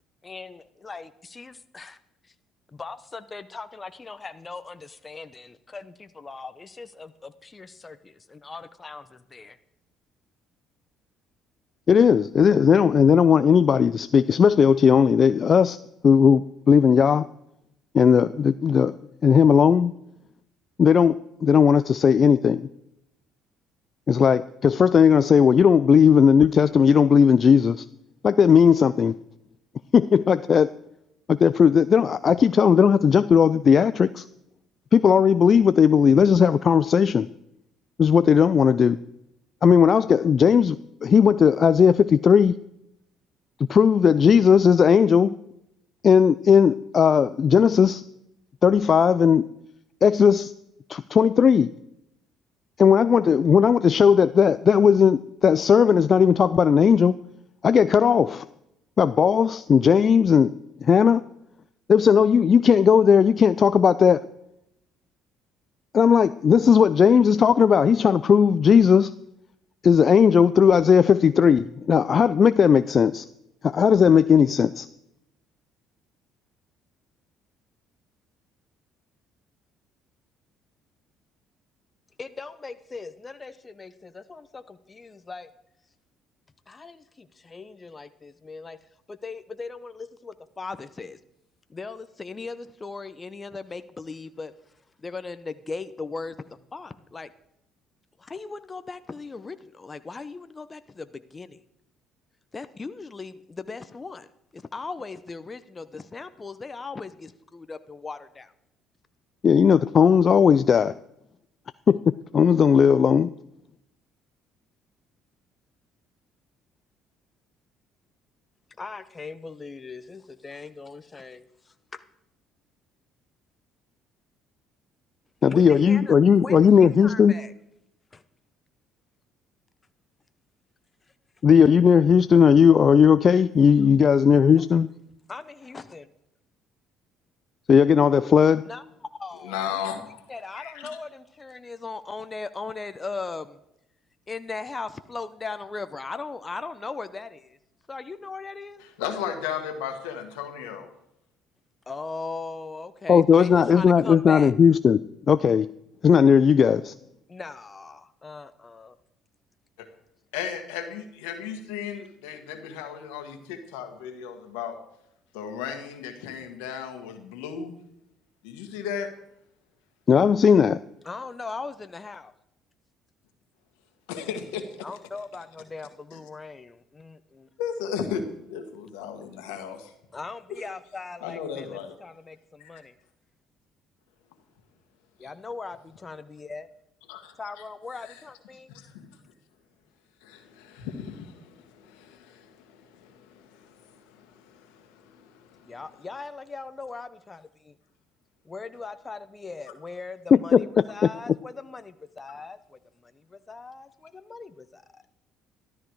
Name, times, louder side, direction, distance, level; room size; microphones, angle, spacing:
voice 1, 0.2-2.3 2.7-9.6 82.2-85.5 86.7-88.8 89.1-91.2 91.7-96.5 96.7-97.3 98.2-101.6 102.5-104.3 104.5-108.5 118.8-122.0 125.4-127.5 128.1-128.2 134.6-134.7 135.3-136.1 138.6-139.9 140.3-143.6 144.3-147.6 147.9-148.8 151.9-154.5 157.3-159.0 171.0-172.3 174.8-177.5 180.1-182.9 185.2-186.7 187.4-188.7 195.6-197.4 198.4-205.0, left 4 dB, 30° left, 0.8 m, -39 dB
voice 2, 11.9-15.8 16.0-17.3 17.9-18.9 19.2-19.9 20.8-22.7 24.1-27.8 28.2-29.1 29.9-30.7 31.3-34.2 34.9-37.3 38.0-39.0 39.6-40.8 41.0-42.6 43.7-45.3 46.0-48.0 48.6-49.4 50.0-50.5 50.9-51.7 52.8-57.2 57.6-58.4 59.0-60.5 60.8-61.2 61.9-64.3 65.9-69.1 69.8-73.2 73.6-74.9 109.4-110.9 111.9-113.3 125.4-127.3 131.4-134.9 137.7-138.6 153.1-155.7 156.0-156.9 170.1-170.8 200.3-200.7, left 7 dB, 45° left, 0.4 m, -17 dB
voice 3, 139.4-140.2 140.6-140.9 149.0-150.9 159.8-159.9 160.3-164.8 165.3-167.8 168.4-169.1 174.1-174.8 176.1-176.2 177.6-178.2 178.5-179.9 180.5-180.6 181.2-181.9 182.6-182.7 185.2-185.3 187.1-187.3 188.0-188.1 188.7-189.1 190.2-195.7, left 8 dB, 85° left, 1.7 m, -35 dB
13.0 x 12.5 x 4.8 m
hypercardioid pair, 65°, 0 cm